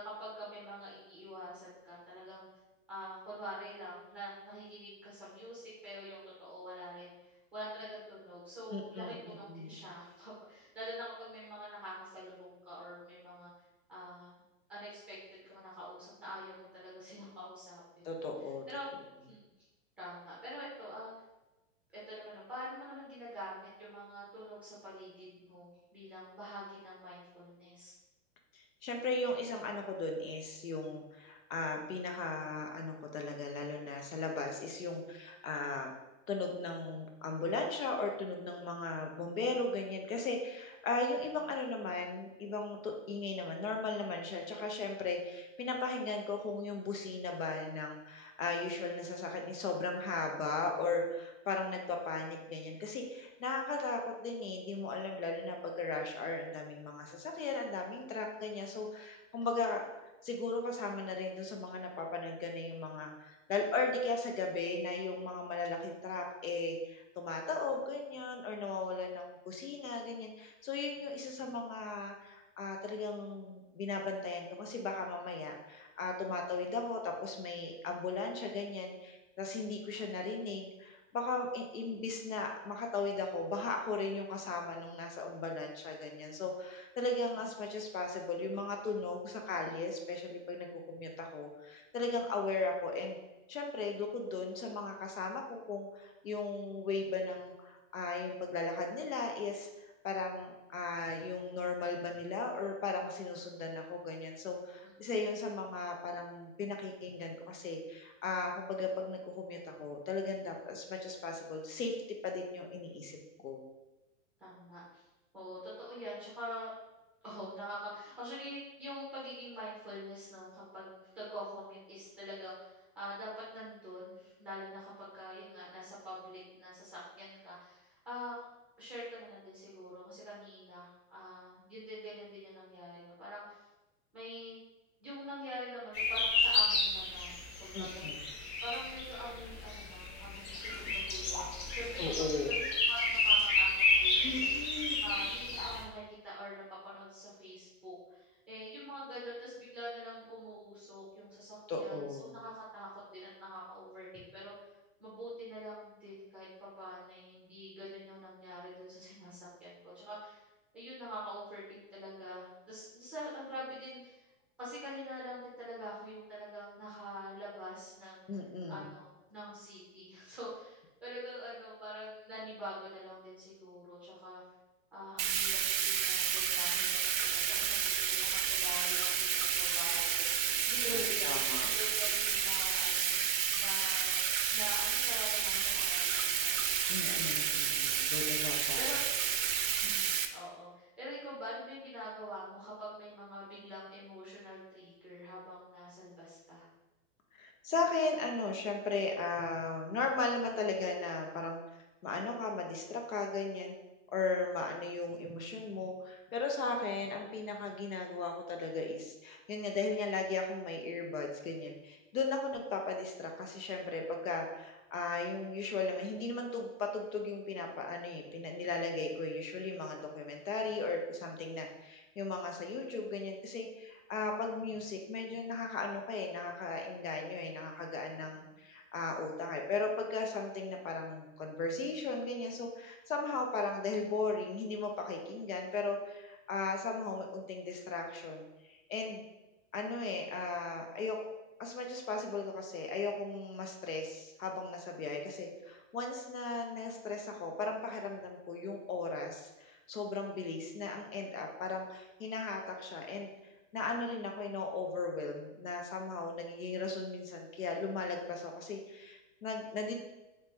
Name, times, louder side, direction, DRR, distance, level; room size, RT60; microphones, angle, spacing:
voice 1, 0.0-2.5 2.9-13.5 13.9-14.4 14.7-18.9 19.3-19.5 20.0-21.1 21.9-27.9 68.6-68.9 104.8-105.1 114.4-115.0 115.3-116.7 117.2-128.4 128.8-133.7 134.1-134.6 135.0-138.1 138.6-142.0 142.3-142.6 142.9-144.7 145.0-160.5 160.7-164.3 164.6-168.2 168.7-174.4 174.9-181.4 181.7-183.2 183.5-184.2 184.5-186.8 187.1-187.4 188.8-189.0 189.7-196.7 228.2-228.4 259.7-259.9, equal, 5° right, -8 dB, 0.5 m, -46 dB
voice 2, 8.7-9.8 18.0-18.6 28.5-35.9 36.3-93.2 93.5-99.7 100.0-111.9 112.2-113.2 113.4-113.6 137.7-138.2 142.0-142.6 144.2-145.2 151.7-152.3 168.3-168.9 180.9-181.7 186.9-188.9 197.3-201.6 202.0-203.7 204.1-239.2 239.7-241.2 241.6-253.3 253.7-259.9, left 3 dB, 90° left, 3 dB, 0.8 m, -37 dB
sound 1, 135.9-145.8, left 3 dB, 50° left, 0.8 m, -31 dB
Bathtub (filling or washing), 175.2-190.3, right 8 dB, 80° right, 0.5 m, -31 dB
3.2 x 3.1 x 3.2 m, 1.0 s
hypercardioid pair, 155°, 40 cm